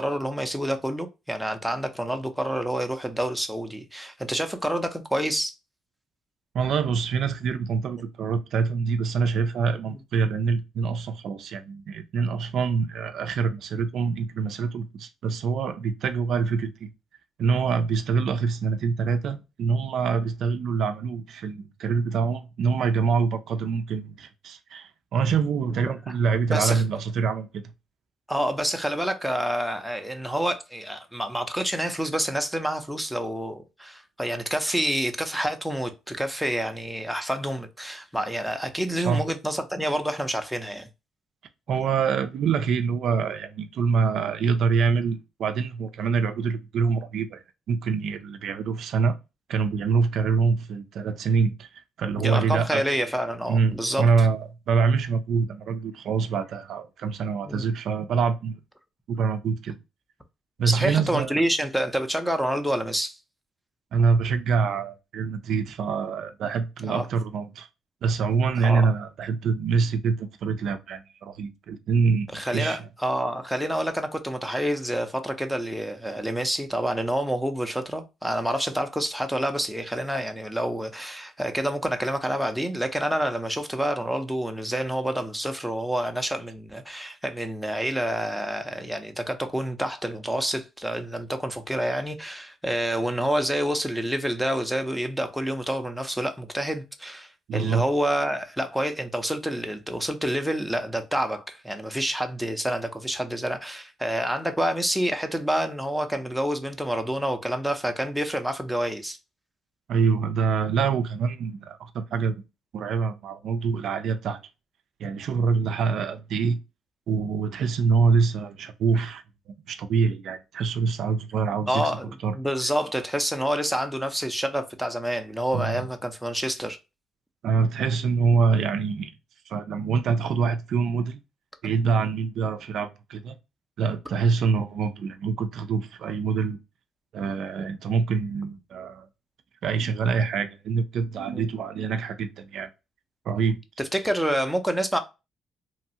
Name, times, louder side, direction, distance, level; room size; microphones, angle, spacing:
voice 1, 0.0-5.5 26.5-26.8 28.3-40.9 52.2-54.1 57.4-57.7 60.7-63.2 66.8-67.0 68.6-68.9 72.3-109.2 121.7-126.8 141.3-141.5 143.8-145.0, equal, ahead, 0.6 m, -28 dB
voice 2, 6.5-16.9 17.4-27.6 39.0-39.2 41.7-49.2 49.5-51.7 52.0-52.9 53.5-58.6 59.1-59.8 60.6-61.3 63.9-67.7 68.0-72.9 97.5-97.8 109.9-112.4 112.7-114.4 115.0-116.6 117.1-121.9 122.2-122.3 125.5-125.9 127.4-129.1 129.5-131.2 131.6-133.3 133.8-136.6 137.1-139.1 139.6-142.7 143.3-143.6, right 5 dB, 70° right, 0.4 m, -25 dB
3.0 x 2.3 x 2.7 m
cardioid pair, 90°, 0 cm